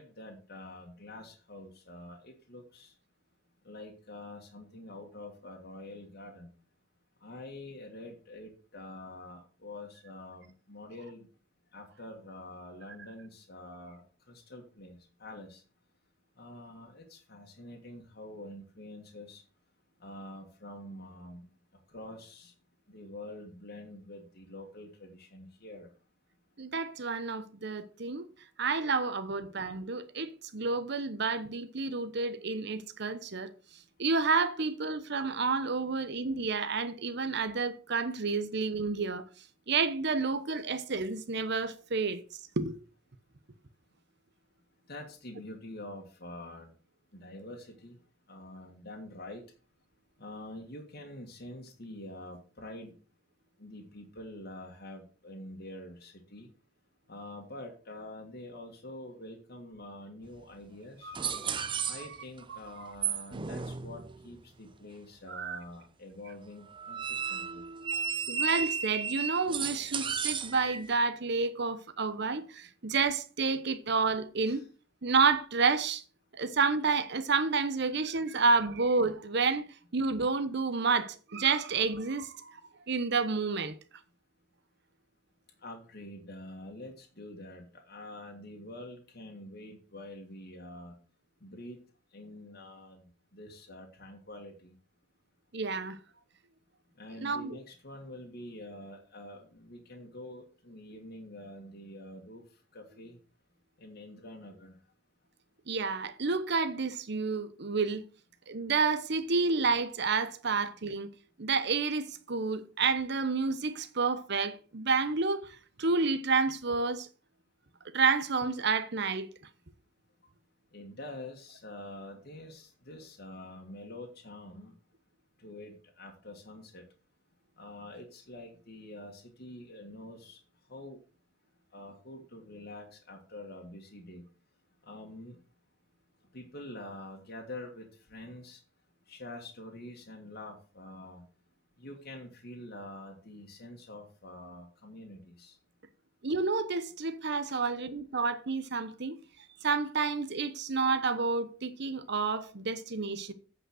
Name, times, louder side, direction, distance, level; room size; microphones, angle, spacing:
voice 1, 0.0-2.9 3.7-6.5 7.2-11.3 11.7-15.6 16.4-19.4 20.0-21.4 21.9-22.5 22.9-25.9 44.9-46.7 47.1-48.0 48.3-49.4 50.2-52.9 53.6-56.5 57.1-61.1 61.9-67.6 74.5-74.6 85.6-90.9 91.4-91.8 92.1-94.8 97.0-102.4 102.7-103.2 103.8-104.8 120.7-124.8 125.4-126.8 127.6-130.4 130.7-131.0 131.7-134.2 134.8-135.4 136.3-138.6 139.1-141.2 141.8-145.5 147.5-147.7, left 1 dB, 55° left, 1.8 m, -46 dB
voice 2, 26.6-28.3 28.6-33.5 34.0-39.2 39.7-42.2 42.6-42.8 61.0-61.9 62.5-62.6 65.3-65.6 67.9-68.0 68.3-74.6 75.0-76.0 76.3-79.7 79.9-82.5 82.9-83.7 95.5-96.0 97.2-97.6 105.7-108.0 108.5-111.1 111.4-117.1 117.9-119.3 146.2-149.2 149.6-153.3, right 4 dB, 60° right, 1.0 m, -30 dB
sound 1, 60.4-60.5 61.1-62.4 63.0-64.4 66.6-70.9, right 6 dB, 25° right, 0.6 m, -34 dB
8.6 x 5.4 x 6.4 m
head